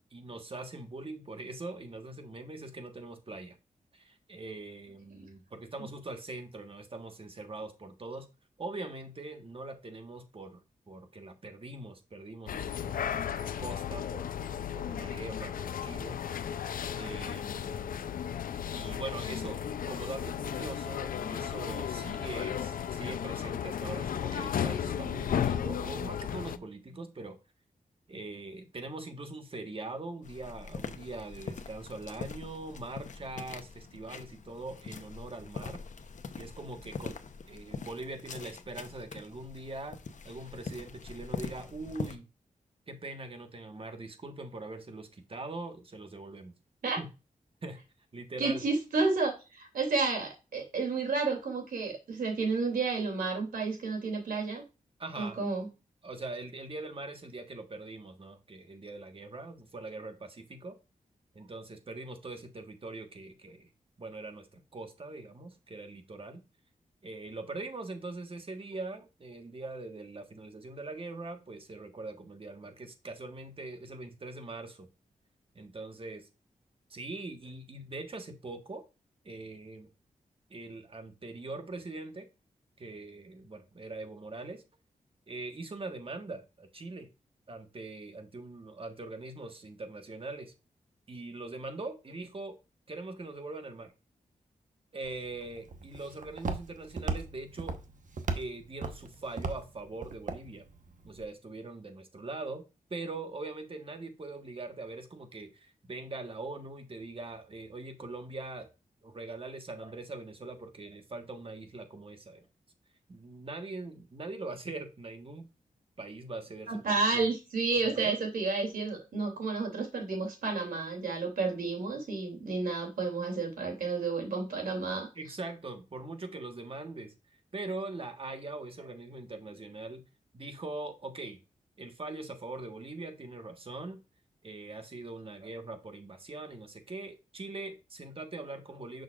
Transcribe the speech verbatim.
y nos hacen bullying por eso y nos hacen memes es que no tenemos playa. Eh, porque estamos justo al centro, ¿no? Estamos encerrados por todos. Obviamente no la tenemos por, porque la perdimos, perdimos nuestra costa por cuestiones de guerra, por ejemplo. Eh, y bueno, eso, como dato curioso, eso sigue, sigue presente hasta ahora en nuestro país, algunos, algunos políticos, pero eh, tenemos incluso un feriado, un día, un día de descanso al año, marchas, festivales y todo en honor al mar. Y es como que con, eh, Bolivia tiene la esperanza de que algún día algún presidente chileno diga, uy, qué pena que no tenga mar, disculpen por habérselos quitado, se los devolvemos. Qué Literal. chistoso. O sea, e- es muy raro como que, o sea, tienen un día de lo mar, un país que no tiene playa, o Ajá. como, O sea, el, el Día del Mar es el día que lo perdimos, ¿no? Que el día de la guerra, fue la guerra del Pacífico. Entonces perdimos todo ese territorio que, que, bueno, era nuestra costa, digamos, que era el litoral. Eh, lo perdimos, entonces ese día, el día de, de la finalización de la guerra, pues se recuerda como el Día del Mar, que es casualmente, es el veintitrés de marzo. Entonces, sí, y, y de hecho hace poco, eh, el anterior presidente, que, bueno, era Evo Morales, eh, hizo una demanda a Chile ante, ante, un, ante organismos internacionales y los demandó y dijo, queremos que nos devuelvan el mar. Eh, y los organismos internacionales, de hecho, eh, dieron su fallo a favor de Bolivia. O sea, estuvieron de nuestro lado, pero obviamente nadie puede obligarte a ver. Es como que venga la ONU y te diga, eh, oye, Colombia, regálale San Andrés a Venezuela porque le falta una isla como esa. eh". Nadie, nadie lo va a hacer, ningún país va a ceder su total, territorio. sí, o sea, ¿No? eso te iba a decir, no, no, como nosotros perdimos Panamá, ya lo perdimos y, y nada podemos hacer para que nos devuelvan Panamá. Exacto, por mucho que los demandes. Pero la Haya o ese organismo internacional dijo, ok, el fallo es a favor de Bolivia, tiene razón, eh, ha sido una guerra por invasión y no sé qué. Chile, sentate a hablar con Bolivia.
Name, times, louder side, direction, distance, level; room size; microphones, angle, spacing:
voice 1, 0.1-3.6 3.9-8.3 8.6-10.6 10.9-14.4 14.7-16.2 16.9-18.1 18.7-19.6 19.9-27.4 28.1-35.8 36.4-37.2 37.5-40.0 40.2-42.3 42.9-46.5 47.0-47.1 47.6-47.8 48.1-48.6 55.0-55.4 56.0-60.8 61.3-63.7 64.0-66.4 67.0-74.9 75.5-76.3 76.9-78.8 79.2-79.9 80.5-82.3 82.8-84.6 85.3-87.1 87.5-90.5 91.1-92.6 92.9-93.9 94.9-97.8 98.3-100.7 101.0-102.6 102.9-108.7 109.0-112.5 113.1-115.5 116.0-117.2 117.8-118.2 125.1-127.1 127.5-130.0 130.3-131.4 131.8-134.0 134.4-139.0, right 2 dB, 40° right, 1.4 m, -42 dB
sound 1, 12.5-26.6, left 9 dB, 80° left, 0.4 m, -34 dB
footsteps on concrete, 30.2-42.2, left 5 dB, 60° left, 0.8 m, -43 dB
voice 2, 48.4-54.6 55.2-55.7 116.7-125.1, right 4 dB, 80° right, 2.8 m, -31 dB
Walk footsteps, 95.0-101.2, right 4 dB, 60° right, 1.0 m, -38 dB
6.5 x 6.3 x 2.4 m
cardioid pair, 70°, 14 cm